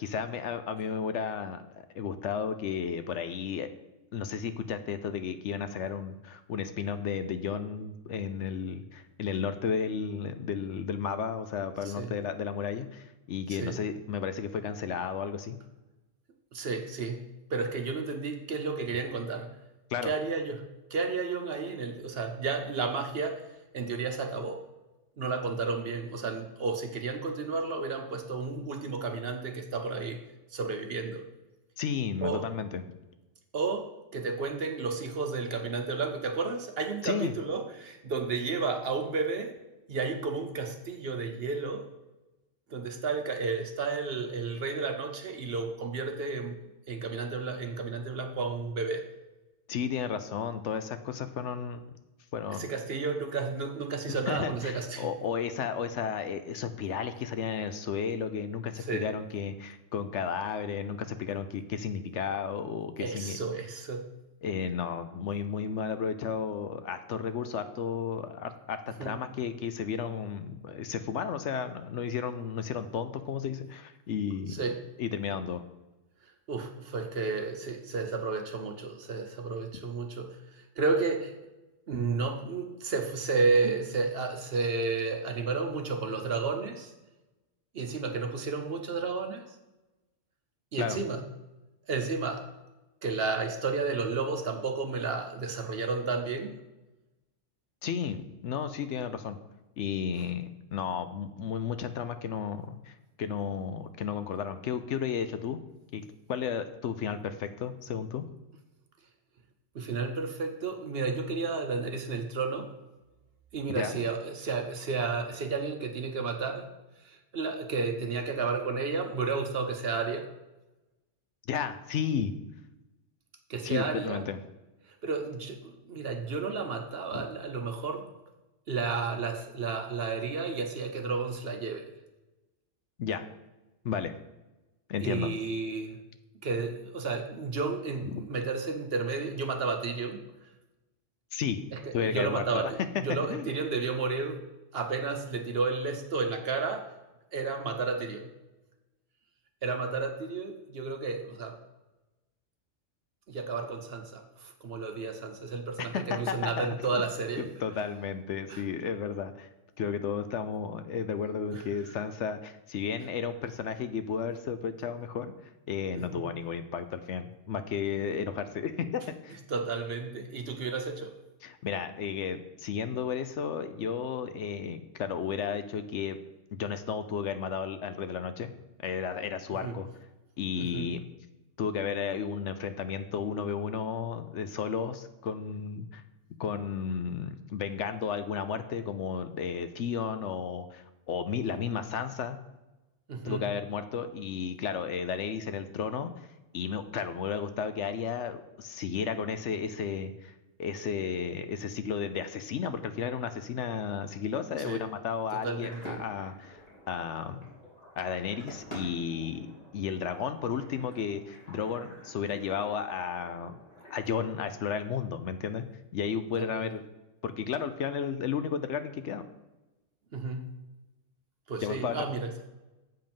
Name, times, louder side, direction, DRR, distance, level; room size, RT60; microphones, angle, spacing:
voice 1, 0.0-1.7 1.9-3.7 4.1-15.6 19.9-20.1 31.8-32.8 37.0-37.3 49.7-51.9 52.3-52.7 54.3-63.4 64.4-74.6 75.0-75.6 90.8-91.0 97.8-99.4 99.8-105.6 105.9-108.3 113.7-114.0 121.5-122.3 123.6-124.4 127.1-127.2 133.0-133.3 133.8-134.1 134.9-135.3 138.1-138.2 141.3-141.6 141.9-143.0 143.3-143.5 155.8-157.0 157.4-159.5 159.8-165.3 165.7-169.4 171.4-176.2 176.5-178.5 178.8-179.9 180.4-181.0 181.6-186.0 186.4-192.4 193.2-196.3 196.5-200.3 200.6-206.6 206.9-207.5 208.0-213.6 213.9-215.7 215.9-216.8 217.2-219.3 221.6-222.1, left 7 dB, 70° left, 10 dB, 0.9 m, -33 dB
voice 2, 16.5-19.6 20.0-23.5 23.7-24.7 25.2-30.2 30.5-31.3 32.2-32.5 33.5-39.6 39.9-41.9 42.7-46.6 46.9-49.0 52.5-55.1 58.8-59.1 63.0-64.1 69.0-69.2 74.5-74.8 76.5-81.4 81.9-86.9 87.7-89.4 90.7-91.2 91.9-92.5 93.0-96.6 109.7-112.8 113.5-116.7 117.0-120.3 123.5-124.2 125.0-128.1 128.7-131.9 135.0-136.0 136.4-140.2 141.7-144.5 144.7-146.9 147.3-148.3 149.6-151.6 153.3-157.5 158.5-158.6 161.5-161.6 166.0-166.2 169.5-171.2 179.6-179.8 180.6-180.9 193.1-193.4 204.6-204.8 205.3-206.0 216.4-216.7 220.1-220.5 221.5-222.3, right 4 dB, 55° right, 5 dB, 1.0 m, -32 dB
sound 1, 205.6-214.4, equal, 30° left, 3.0 m, -49 dB
7.9 x 5.2 x 5.3 m, 1.0 s
omnidirectional pair, 1.3 m